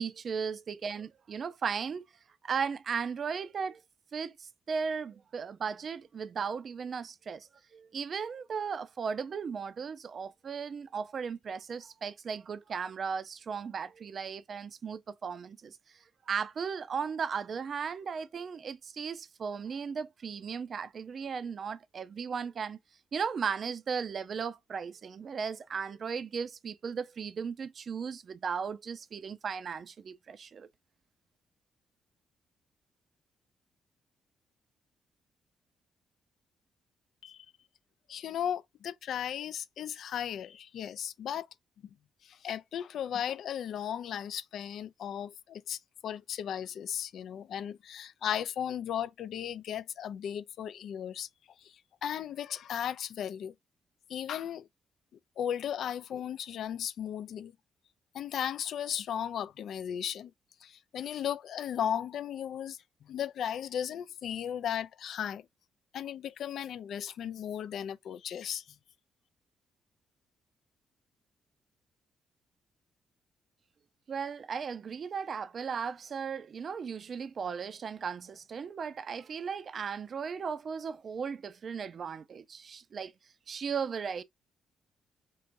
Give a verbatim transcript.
features they can, you know, find an Android that fits their b- budget without even a stress. Even the affordable models often offer impressive specs like good cameras, strong battery life, and smooth performances. Apple, on the other hand, I think it stays firmly in the premium category, and not everyone can, you know, manage the level of pricing. Whereas Android gives people the freedom to choose without just feeling financially pressured. You know, the price is higher, yes, but Apple provide a long lifespan of its for its devices, you know, and iPhone brought today gets update for years, and which adds value. Even older iPhones run smoothly, and thanks to a strong optimization. When you look a long term use, the price doesn't feel that high, and it become an investment more than a purchase. Well, I agree that Apple apps are, you know, usually polished and consistent, but I feel like Android offers a whole different advantage, like sheer variety.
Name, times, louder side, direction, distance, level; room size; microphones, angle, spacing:
voice 1, 0.0-2.1 2.4-3.8 4.1-4.4 4.7-15.8 16.3-22.8 23.1-30.7 74.1-83.1 83.5-84.2, right 6 dB, 50° right, 0.5 m, -36 dB
voice 2, 38.1-41.5 42.2-51.3 51.6-51.7 52.0-53.5 54.1-54.7 55.4-57.5 58.1-60.3 60.6-65.5 65.9-68.6, left 9 dB, 70° left, 0.3 m, -36 dB
4.6 x 3.0 x 2.5 m
cardioid pair, 110°, 0 cm